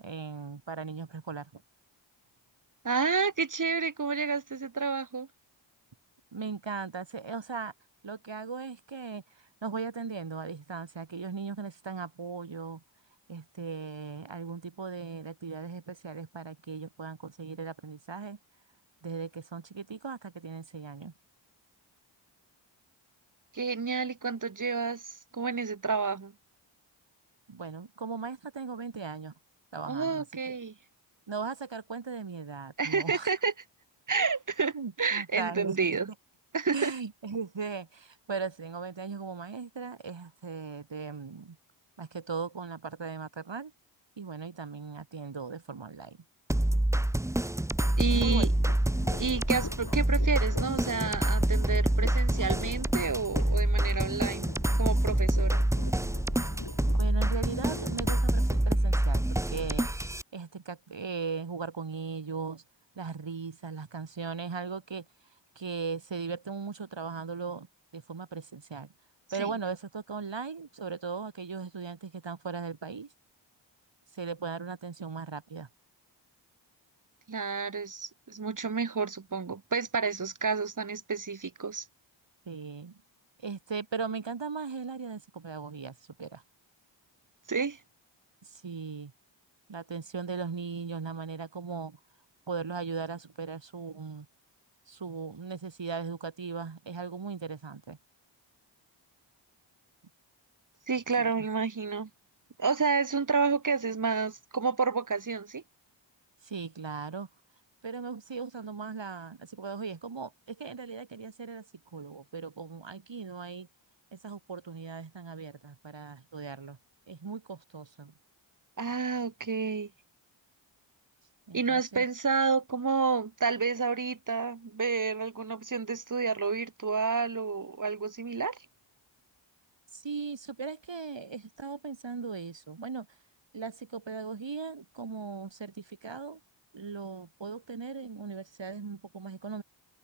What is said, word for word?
en- para niños preescolar. Ah, qué chévere, ¿cómo llegaste a ese trabajo? Me encanta. se- O sea, lo que hago es que los voy atendiendo a distancia, aquellos niños que necesitan apoyo, este, algún tipo de, de actividades especiales para que ellos puedan conseguir el aprendizaje desde que son chiquiticos hasta que tienen seis años. Qué genial, ¿y cuánto llevas como en ese trabajo? Bueno, como maestra tengo veinte años trabajando, Oh, ok. así que no vas a sacar cuenta de mi edad, no. Está bien. Entendido. Este, pero sí, tengo veinte años como maestra, este, de, mm, más que todo con la parte de maternal, y bueno, y también atiendo de forma online. Es muy ¿Y, bonito. y qué, has- qué prefieres, no? O sea, atender presencialmente o, o de manera online como profesora. Bueno, en realidad me gusta pre- presencial porque este, ca- eh, jugar con ellos, las risas, las canciones, algo que, que se divierten mucho trabajándolo de forma presencial. Pero Sí. bueno, eso toca online, sobre todo aquellos estudiantes que están fuera del país, se le puede dar una atención más rápida. Claro, es, es mucho mejor, supongo. Pues para esos casos tan específicos. Sí. Este, pero me encanta más el área de psicopedagogía, si supiera. Sí. Sí, la atención de los niños, la manera como poderlos ayudar a superar su, mm, sus necesidades educativas, es algo muy interesante. Sí, claro, me Sí, imagino. O sea, es un trabajo que haces más como por vocación, ¿sí? sí, claro. Pero me sigue gustando más la, la psicopedagogía. Es como, es que en realidad quería ser era psicólogo, pero como aquí no hay esas oportunidades tan abiertas para estudiarlo, es muy costoso. Ah, ok. ¿Y no has Entonces, pensado como tal vez ahorita ver alguna opción de estudiarlo virtual o algo similar? si supieras que he estado pensando eso. Bueno, la psicopedagogía como certificado lo puedo obtener en universidades un poco más económicas.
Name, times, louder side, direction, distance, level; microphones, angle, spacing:
voice 1, 0.0-1.6 6.3-7.7 8.0-12.8 13.3-18.4 19.0-21.1 27.5-29.3 29.7-30.6 31.3-33.3 34.7-36.0 36.7-41.6 42.0-43.7 44.2-46.2 48.1-48.5 57.0-59.9 60.3-62.6 63.0-65.1 65.6-67.7 67.9-68.9 69.3-73.1 74.1-75.7 82.5-83.0 83.4-86.4 88.4-89.1 89.7-92.0 92.5-94.3 94.9-98.0 101.2-101.5 106.4-107.3 107.8-111.7 111.9-113.7 114.1-116.8 117.1-118.1 121.5-122.0 129.9-133.1 133.5-136.4 136.7-139.6, right 5 dB, 65° right, 4.4 m, -38 dB
voice 2, 2.8-5.3 23.5-26.3 29.9-30.7 32.8-33.5 34.1-36.1 36.5-36.9 48.0-48.5 49.1-54.5 54.8-55.6 69.4-69.5 77.3-81.8 87.5-87.8 100.9-102.1 102.6-105.6 118.8-119.9 121.5-128.6, right 5 dB, 40° right, 1.5 m, -30 dB
sound 1, 46.5-60.2, right 1 dB, 5° right, 0.7 m, -27 dB
sound 2, 48.3-58.1, left 4 dB, 50° left, 5.4 m, -43 dB
wide cardioid pair, 70°, 47 cm